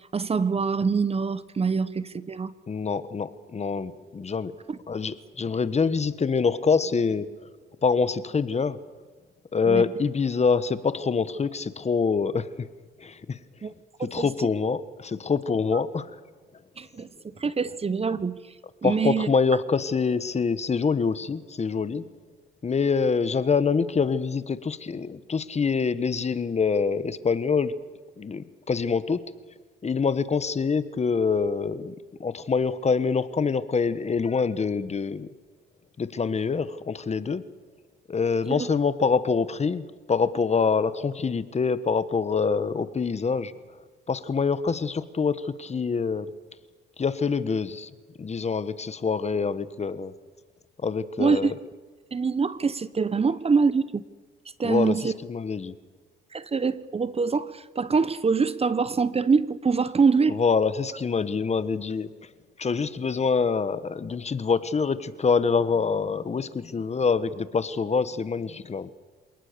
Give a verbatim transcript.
à savoir Minorque, Majorque, et cetera. Non, non, non, jamais. Ah, j'- J'aimerais bien visiter Menorca, c'est apparemment c'est très bien. Euh, Oui, Ibiza, c'est pas trop mon truc, c'est trop, oui, c'est trop trop pour festif. moi, c'est trop pour moi. C'est très festif, j'avoue. Par contre, Mais Mallorca, c'est c'est c'est joli aussi, c'est joli. Mais euh, j'avais un ami qui avait visité tout ce qui tout ce qui est les îles euh, espagnoles, le- quasiment toutes. Et il m'avait conseillé que euh, entre Mallorca et Menorca, Menorca est, est loin de, de- d'être la meilleure entre les deux. Euh, non je- seulement par rapport au prix, par rapport à la tranquillité, par rapport euh, au paysage. Parce que Mallorca, c'est surtout un truc qui, euh, qui a fait le buzz, disons, avec ses soirées, avec, euh, avec moi, euh, j'ai fait Minorque et c'était vraiment pas mal du tout. C'était un, voilà, c'est ce c'est qu'il m'avait dit. très très ré- reposant. Par contre, il faut juste avoir son permis pour pouvoir conduire. Voilà, c'est ce qu'il m'a dit. Il m'avait dit, tu as juste besoin d'une petite voiture et tu peux aller là-bas où est-ce que tu veux avec des places sauvages, c'est magnifique là.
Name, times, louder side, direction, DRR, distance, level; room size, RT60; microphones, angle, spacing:
voice 1, 0.1-2.5 4.7-4.8 9.7-9.8 13.6-13.7 14.2-14.3 16.8-18.4 18.8-19.3 38.5-38.7 51.2-51.5 52.1-54.0 54.6-55.1 56.3-60.4, right 5 dB, 30° right, 16 dB, 1.0 m, -24 dB
voice 2, 2.7-4.5 4.9-7.3 7.8-8.8 9.5-12.7 13.0-13.4 14.1-16.2 18.8-22.1 22.6-27.7 28.2-29.2 29.8-31.9 32.2-35.3 36.0-37.4 38.1-43.5 44.1-46.3 47.0-47.9 48.2-50.1 50.8-51.5 54.6-55.7 60.3-62.1 62.6-68.9, left 5 dB, 35° left, 14 dB, 1.3 m, -25 dB
27.0 x 18.5 x 6.9 m, 1.4 s
cardioid pair, 90°, 20 cm